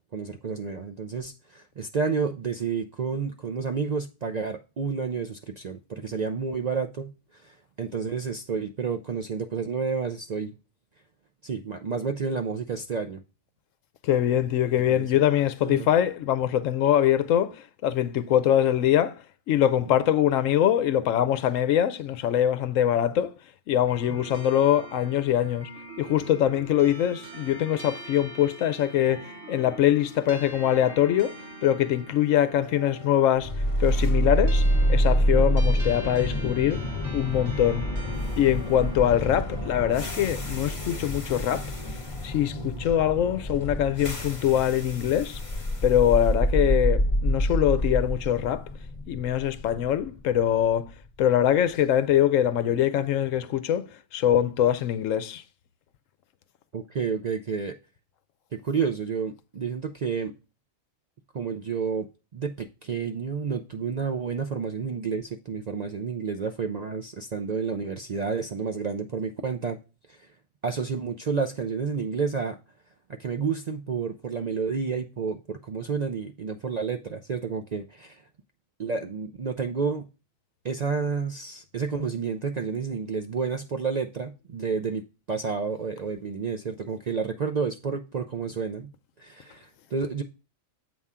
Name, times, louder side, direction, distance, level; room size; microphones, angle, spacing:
voice 1, 0.1-10.5 11.4-13.2 14.9-15.2 15.6-15.9 24.1-24.4 35.3-35.6 42.5-42.8 56.7-57.8 58.5-60.3 61.3-62.1 62.3-69.8 70.1-70.3 70.6-72.6 73.1-78.2 78.8-80.1 80.6-85.0 85.3-88.9 89.2-90.2, right 5 dB, 65° right, 0.4 m, -30 dB
voice 2, 14.0-19.2 19.5-23.3 23.7-25.7 26.0-33.5 33.8-34.6 34.9-37.9 38.4-41.7 42.2-45.4 45.8-48.7 49.1-50.9 51.2-55.4, left 10 dB, 75° left, 1.0 m, -23 dB
sound 1, 23.9-40.3, right 2 dB, 45° right, 1.4 m, -43 dB
Powerdown (Big Machine), 33.4-51.5, equal, 25° left, 1.3 m, -27 dB
7.8 x 3.6 x 5.5 m
omnidirectional pair, 1.4 m